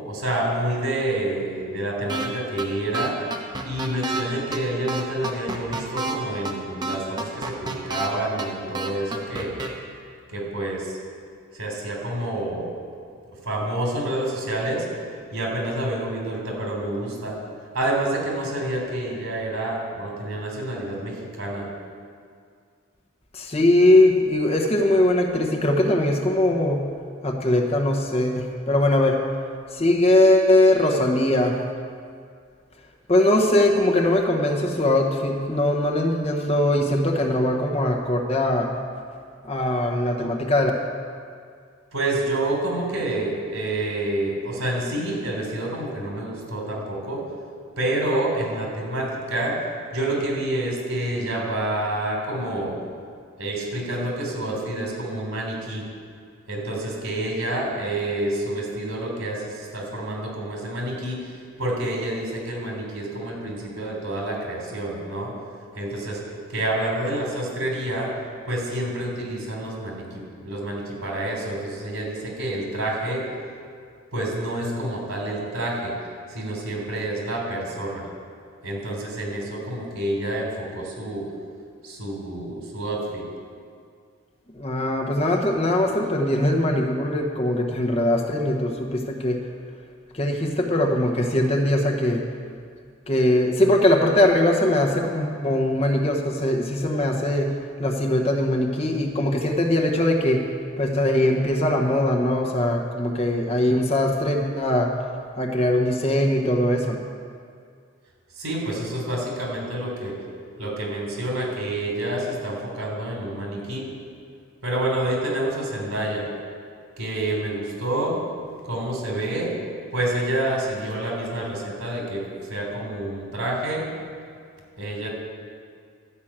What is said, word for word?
O sea, muy de, de la temática que era, y me extraña que a ella nunca la había visto como en las fotos que se publicaban y todo eso, que, que pues se hacía como famoso en redes sociales, y apenas la vengo viendo ahorita, pero me gusta. Además de que no sabía que ella era, bueno, tenía nacionalidad mexicana. Sí, es que es muy buena actriz y creo que también es como atleta, no sé. Pero bueno, a ver, sigue Rosalía. Pues no sé, como que no me convence su outfit, no, no le entiendo y siento que no va como acorde a, a la temática de la... Pues yo como que, eh, o sea, en sí el vestido como que no me gustó tampoco, pero en la temática yo lo que vi es que ella va como explicando que su outfit es como un maniquí, entonces que ella, eh, su vestido lo que hace es estar formando como ese maniquí, porque ella dice que el maniquí es como el principio de toda la creación, ¿no? Entonces, que hablando de la sastrería, pues siempre utilizan los maniquí, los maniquí para eso. Entonces ella dice que el traje, pues no es como tal el traje, sino siempre es la persona. Entonces en eso como que ella enfocó su, su, su outfit. Ah, pues nada, nada más te entendí en el maniquí porque como que te enredaste y tú supiste que, que dijiste, pero como que sí entendí, o sea que, que sí, porque la parte de arriba se me hace como un maniquí, o sea, se, sí se me hace la silueta de un maniquí y como que sí entendí el hecho de que pues ahí empieza la moda, ¿no? O sea, como que ahí un sastre a, a crear un diseño y todo eso. Sí, pues eso es básicamente lo que, lo que menciona, que ella se está enfocando en un maniquí. Pero bueno, de ahí tenemos a Zendaya, que me gustó cómo se ve. Pues ella siguió la misma receta de que sea como un traje. Ella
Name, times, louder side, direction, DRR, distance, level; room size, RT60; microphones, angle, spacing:
voice 1, 0.1-3.2 3.6-9.5 10.3-11.0 11.5-12.8 13.3-14.9 15.3-17.4 17.7-21.7 41.9-47.3 47.8-49.6 49.9-52.8 53.4-55.9 56.5-61.3 61.6-65.3 65.8-66.2 66.5-68.1 68.5-73.2 74.1-75.9 76.3-78.1 78.6-81.3 81.8-83.3 108.4-110.2 110.6-113.9 114.6-116.3 117.0-118.2 118.6-119.5 119.9-123.9 124.8-125.1, right 1 dB, 90° right, -1 dB, 3.7 m, -28 dB
sound 1, 2.1-2.3 2.6-2.7 2.9-4.2 4.5-4.6 4.9-6.2 6.5-6.6 6.8-8.1 8.4-8.5 8.7-9.7, right 2 dB, 20° right, 0.9 m, -28 dB
voice 2, 23.3-26.9 27.2-29.2 29.7-31.6 33.1-38.7 39.5-40.7 84.5-89.4 90.1-92.2 93.1-97.5 97.8-100.4 100.8-104.9 105.4-106.9, left 1 dB, 30° left, 1 dB, 1.0 m, -21 dB
12.0 x 6.2 x 8.7 m, 2.2 s
head